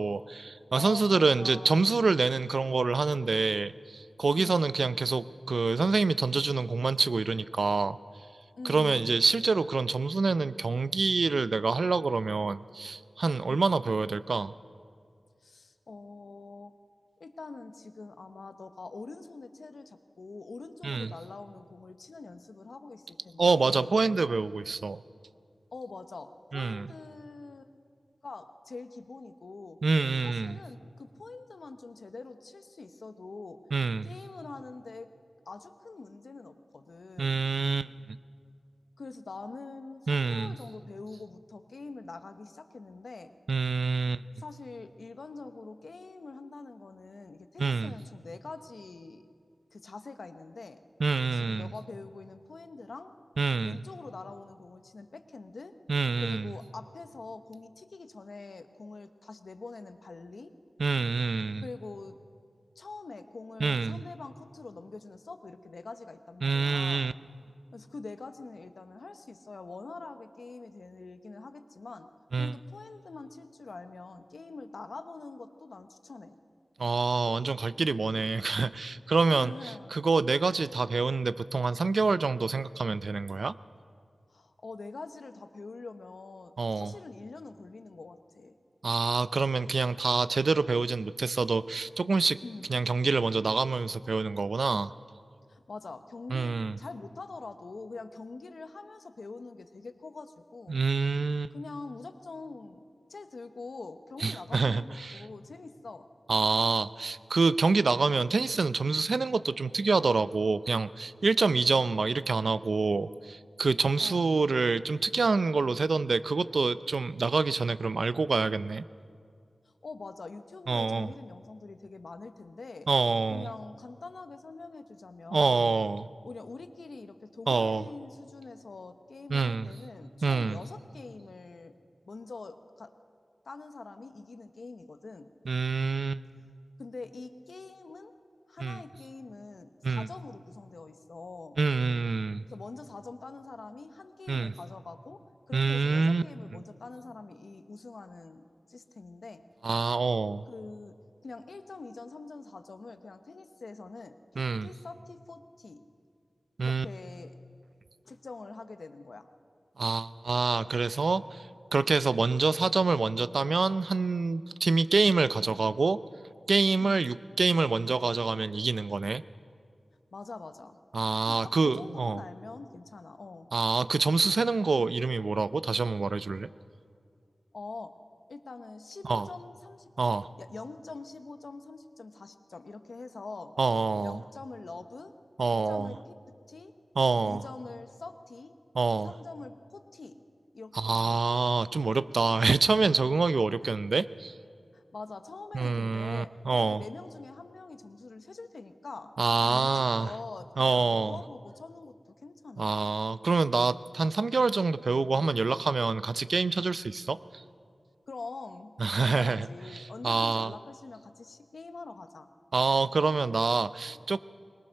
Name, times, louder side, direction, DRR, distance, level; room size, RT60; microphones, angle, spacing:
voice 1, 0.0-8.0 8.6-14.5 20.8-21.1 23.4-25.0 26.5-26.9 29.8-30.6 33.7-34.1 37.2-38.2 40.1-40.5 43.5-44.2 47.6-47.9 51.0-51.7 53.4-53.8 55.9-56.5 60.8-61.6 63.6-64.0 66.4-67.1 72.3-72.5 76.8-79.5 79.9-83.5 86.6-86.9 88.8-92.4 92.7-94.9 96.3-96.8 100.7-101.5 104.2-105.2 106.3-118.8 120.7-121.1 122.9-123.5 125.3-126.1 127.5-127.8 129.3-129.7 130.2-130.6 135.5-136.2 138.6-138.8 139.8-140.1 141.6-142.4 144.3-144.5 145.5-146.2 149.6-150.4 154.4-154.7 156.6-156.9 159.8-161.4 161.7-166.0 166.5-169.2 170.9-172.2 173.5-176.5 179.0-179.3 180.0-180.2 183.6-184.2 185.4-185.9 187.0-187.4 188.7-189.1 190.7-194.3 195.5-196.8 199.2-200.1 200.6-201.2 202.6-207.4 208.8-209.5 210.0-210.5 212.5-214.2, right 4 dB, 80° right, 15 dB, 0.5 m, -27 dB
voice 2, 0.7-1.9 4.3-4.7 8.6-9.2 13.5-13.7 15.4-16.7 17.2-23.9 25.7-27.7 28.2-29.8 30.2-33.6 34.0-35.1 35.4-37.4 39.0-43.3 44.4-49.2 49.7-50.8 51.3-53.1 53.6-55.8 56.2-60.5 61.6-62.2 62.8-67.1 67.7-72.1 72.4-76.4 79.4-79.9 84.3-88.5 92.4-92.7 95.5-100.8 101.5-102.8 103.1-106.1 111.4-111.8 114.0-114.4 119.8-122.9 123.3-125.7 126.2-131.8 132.1-132.9 133.4-135.3 136.8-138.1 138.5-141.6 142.5-149.4 150.5-151.0 151.2-155.8 156.6-157.4 158.0-159.3 166.8-167.0 170.1-170.8 171.3-173.5 177.5-177.9 178.3-183.5 184.0-185.1 185.4-186.2 186.5-186.7 187.2-188.6 189.0-190.2 190.5-191.2 193.6-193.7 194.7-199.1 199.4-202.0 202.2-202.7 208.1-212.3, left 3 dB, 85° left, 9 dB, 1.0 m, -45 dB
21.0 x 19.5 x 6.5 m, 2.3 s
cardioid pair, 50°, 0 cm